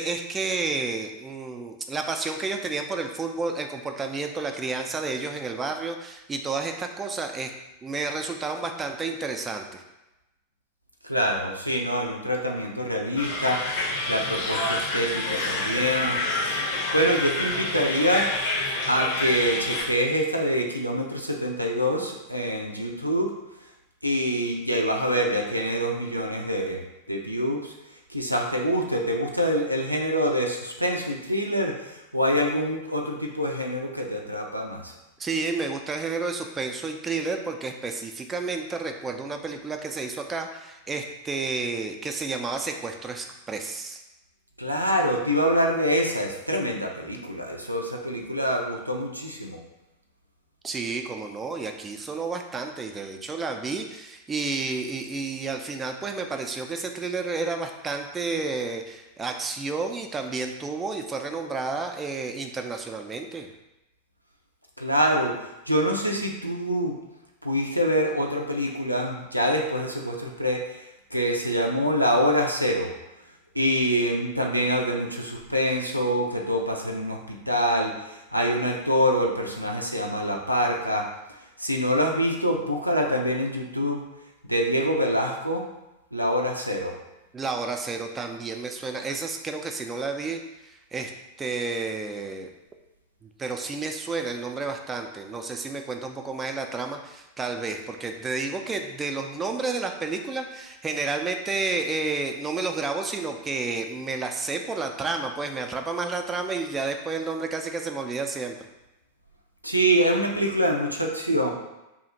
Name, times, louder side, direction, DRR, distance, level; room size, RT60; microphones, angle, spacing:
voice 1, 0.0-7.5 7.8-9.8 35.2-44.0 50.6-63.5 87.3-91.1 91.4-92.5 93.2-108.6, right 3 dB, 15° right, 4 dB, 0.3 m, -31 dB
voice 2, 11.0-16.6 16.9-18.3 18.9-23.3 24.0-26.8 27.1-27.7 28.1-34.9 44.6-49.6 64.8-66.9 67.4-70.8 71.1-72.9 73.5-81.1 81.6-84.0 84.5-85.6 86.1-86.9 109.6-111.5, equal, 90° right, 1 dB, 0.4 m, -25 dB
sound 1, 13.2-19.8, left 2 dB, 55° left, 0.6 m, -28 dB
2.8 x 2.4 x 4.0 m, 0.96 s
figure-of-eight pair, 90°, 0 cm